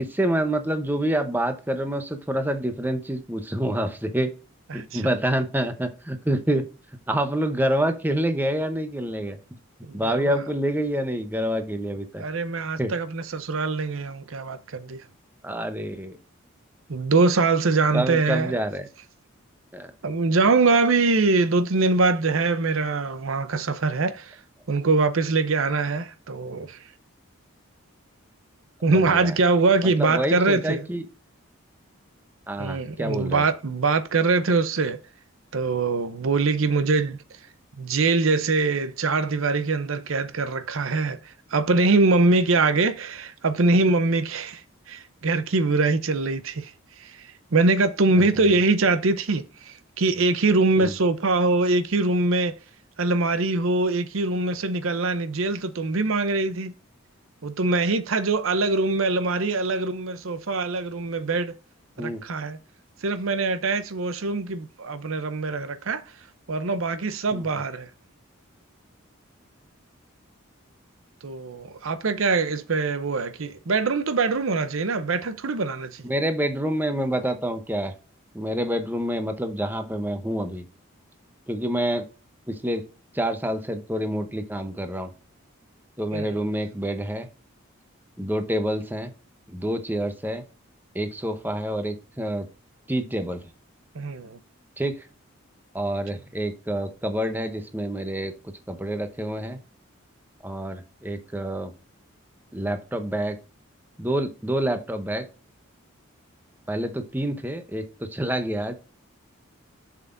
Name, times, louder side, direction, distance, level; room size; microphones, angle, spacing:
voice 1, 0.0-4.3 4.7-6.6 7.1-9.4 9.9-12.2 12.8-12.9 15.4-16.2 17.9-18.9 19.7-19.9 28.9-29.3 29.8-31.0 32.5-33.4 50.8-50.9 62.0-62.2 67.3-67.4 76.0-77.9 78.3-80.6 81.5-82.0 82.5-82.8 83.1-85.1 86.0-87.3 88.2-89.1 89.5-90.4 90.9-92.5 92.9-93.4 94.8-95.0 95.7-98.3 98.7-99.6 100.4-101.7 102.5-103.4 104.0-105.3 106.7-108.7, right 1 dB, 10° right, 0.7 m, -27 dB
voice 2, 4.7-5.1 9.9-10.3 12.2-15.0 16.9-18.6 20.0-24.4 24.7-26.8 28.8-30.8 32.6-35.0 35.5-37.2 37.8-41.2 41.5-44.6 44.9-46.7 47.0-47.2 47.5-52.5 53.0-56.7 57.4-61.5 62.0-62.6 63.0-66.0 66.5-67.9 71.2-76.1 86.1-86.3 93.9-94.4, right 3 dB, 70° right, 0.7 m, -23 dB
7.4 x 5.8 x 2.5 m
head